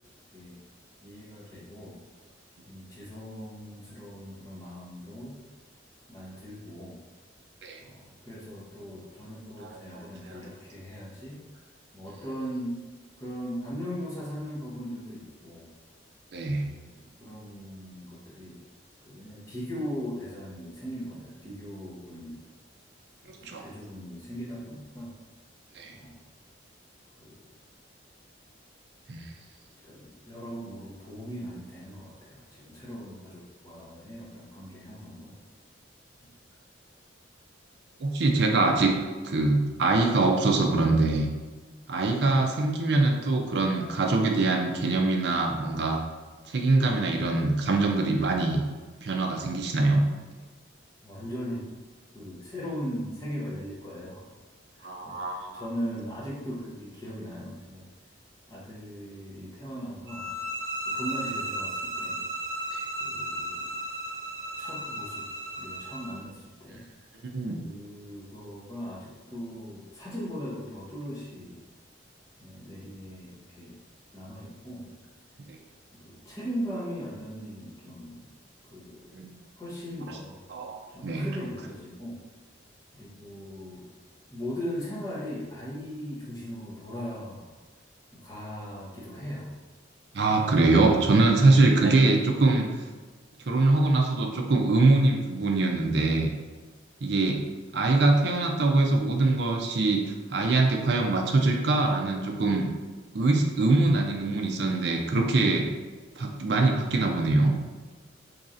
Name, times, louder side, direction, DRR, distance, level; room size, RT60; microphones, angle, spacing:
voice 1, 1.0-2.0 2.6-5.4 6.1-7.0 7.8-11.4 11.9-12.8 13.2-15.7 16.6-18.6 19.0-22.4 23.2-25.1 25.8-26.3 27.2-27.4 29.8-35.4 42.2-42.4 51.0-51.7 52.1-54.2 54.8-57.9 58.5-60.3 60.9-62.2 63.0-63.7 64.6-65.2 65.6-66.8 67.6-71.6 72.4-73.8 74.1-74.8 76.0-78.3 78.7-79.1 79.6-80.4 80.9-82.2 82.9-83.9 84.3-87.5 88.1-89.5 91.3-91.6, equal, 15° left, -6 dB, 0.9 m, -39 dB
voice 2, 9.9-10.4 16.3-16.7 23.5-23.6 25.7-25.9 29.1-29.3 38.0-38.9 39.2-41.3 41.9-46.0 46.5-48.6 49.0-50.1 54.8-55.5 62.7-62.8 67.3-67.6 79.1-79.4 80.5-81.3 90.1-92.7 93.5-96.3 97.0-97.4 97.7-100.0 100.3-102.7 103.1-105.7 106.2-107.5, right 2 dB, 60° right, 2 dB, 0.5 m, -23 dB
sound 1, 60.1-66.2, right 1 dB, 85° right, 0.8 m, -34 dB
3.1 x 2.7 x 3.6 m, 1.3 s
head